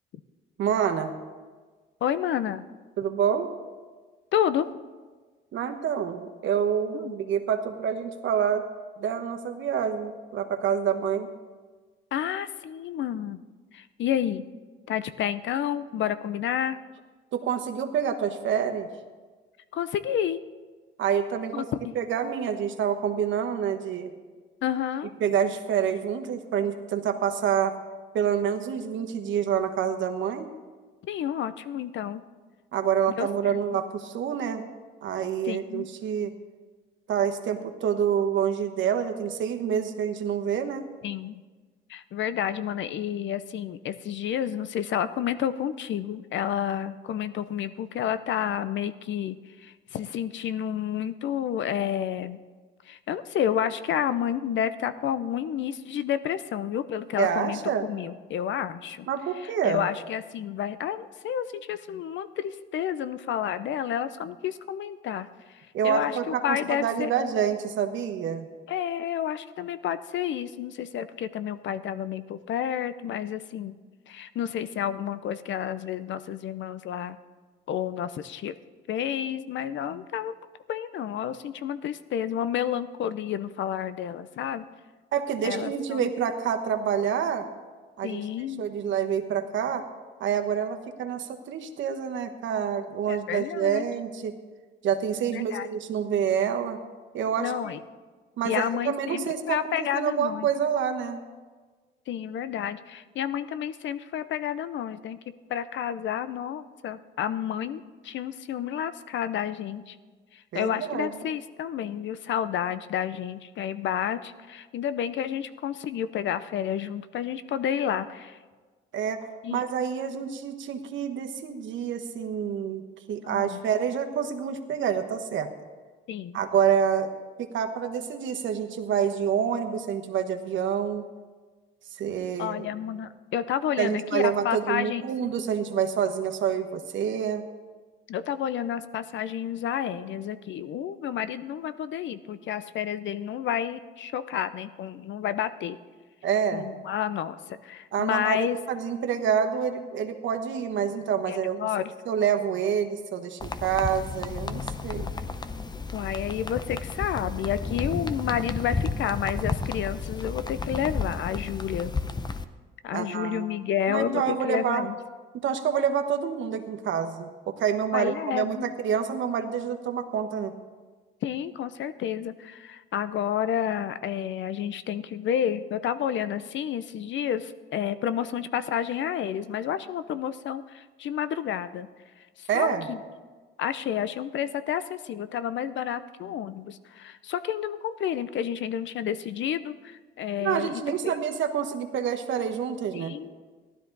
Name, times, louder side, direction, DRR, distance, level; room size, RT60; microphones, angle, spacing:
voice 1, 0.6-1.2 3.0-3.5 5.5-8.7 9.0-11.3 17.3-18.9 21.0-21.7 21.9-24.1 25.2-27.8 28.1-30.5 32.7-34.6 35.0-36.3 37.1-40.9 57.2-57.8 59.1-59.9 65.7-68.5 85.1-87.5 88.0-88.2 88.6-89.8 90.2-94.3 94.8-96.8 97.1-97.5 98.4-101.2 110.5-111.3 118.9-122.8 123.1-125.5 126.3-127.1 127.4-131.1 131.9-132.7 133.8-137.5 146.2-146.7 147.9-151.7 152.1-155.1 162.9-163.5 163.9-164.9 165.3-170.5 182.5-182.9 190.4-193.1, right 8 dB, 75° right, 7 dB, 1.2 m, -27 dB
voice 2, 2.0-2.7 4.3-4.7 6.9-7.1 12.1-13.4 13.7-14.5 14.9-16.8 19.7-20.4 21.5-21.9 24.6-25.1 31.0-32.2 33.2-33.6 35.4-35.9 41.0-41.4 41.9-52.4 52.9-59.1 59.6-65.3 65.8-67.1 68.7-73.8 74.1-77.2 77.7-78.5 78.9-80.3 80.7-84.7 85.4-86.1 88.0-88.6 93.1-93.9 95.3-95.7 97.4-97.8 98.4-100.5 102.1-105.2 105.5-110.0 110.3-118.4 119.4-119.6 123.2-123.6 126.1-126.4 132.4-135.0 138.1-145.8 146.5-148.6 151.3-151.8 155.9-162.0 162.8-165.0 167.9-168.7 171.2-181.9 182.4-183.0 183.6-191.1 192.9-193.3, left 10 dB, 70° left, 13 dB, 0.6 m, -30 dB
sound 1, 153.4-162.4, left 4 dB, 20° left, 0.7 m, -32 dB
16.0 x 12.5 x 4.0 m, 1.4 s
cardioid pair, 90°, 20 cm